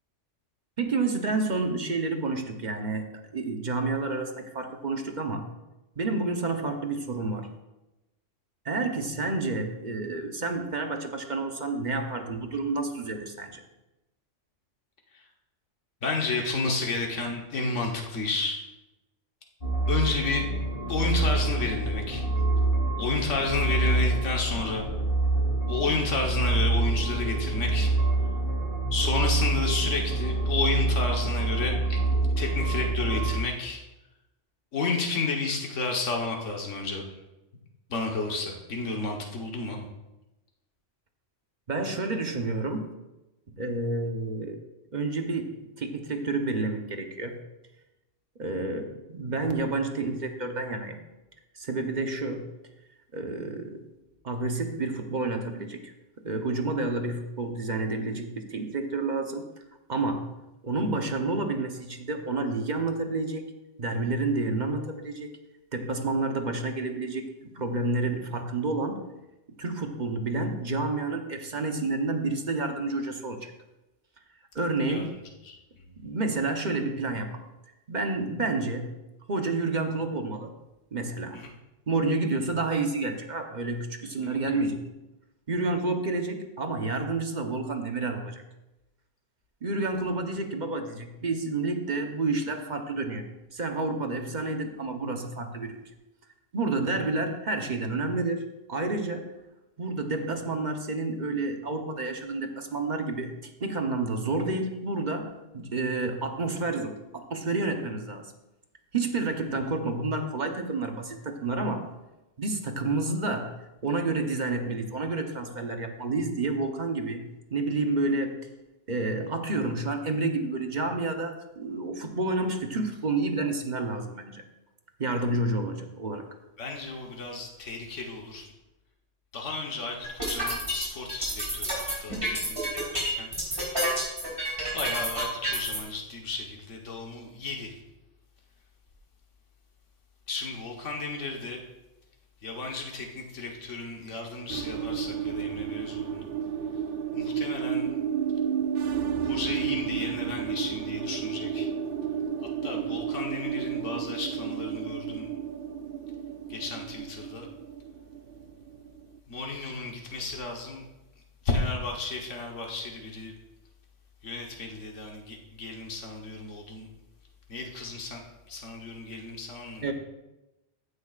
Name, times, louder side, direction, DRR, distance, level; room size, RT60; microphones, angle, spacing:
voice 1, 0.8-5.5 6.0-7.5 8.6-13.6 41.7-42.9 43.5-44.6 44.9-47.4 48.4-51.0 51.5-52.4 53.1-53.8 54.2-59.5 59.9-60.3 60.6-63.5 63.8-65.4 65.7-69.0 69.6-73.5 74.5-75.1 76.0-77.4 77.9-78.9 79.3-80.5 80.9-81.4 81.9-84.8 85.5-88.4 89.6-93.3 93.5-95.8 96.5-99.3 99.8-103.3 103.6-108.3 108.9-111.9 112.4-113.5 113.8-117.3 117.5-118.4 118.9-124.4 125.0-126.3 169.8-169.9, right 3 dB, 40° right, 5 dB, 1.0 m, -29 dB
voice 2, 16.0-18.6 19.9-20.5 20.9-22.5 23.0-24.8 25.7-27.9 28.9-32.0 32.4-33.8 34.7-37.0 37.9-39.9 74.9-75.1 75.4-76.1 81.3-81.5 84.0-84.4 126.6-128.5 129.3-133.3 134.7-137.7 140.3-141.6 142.4-146.3 147.1-148.0 149.2-151.7 152.6-155.3 156.5-157.5 159.3-160.8 161.4-163.3 164.2-166.9 167.5-169.9, left 3 dB, 80° left, 1 dB, 1.5 m, -32 dB
sound 1, 19.6-33.3, right 2 dB, 50° left, 2.8 m, -26 dB
sound 2, 130.0-135.8, equal, 20° right, 3.8 m, -29 dB
sound 3, 144.5-159.2, right 8 dB, 60° right, 0.7 m, -32 dB
15.0 x 9.6 x 2.4 m, 0.99 s
omnidirectional pair, 1.3 m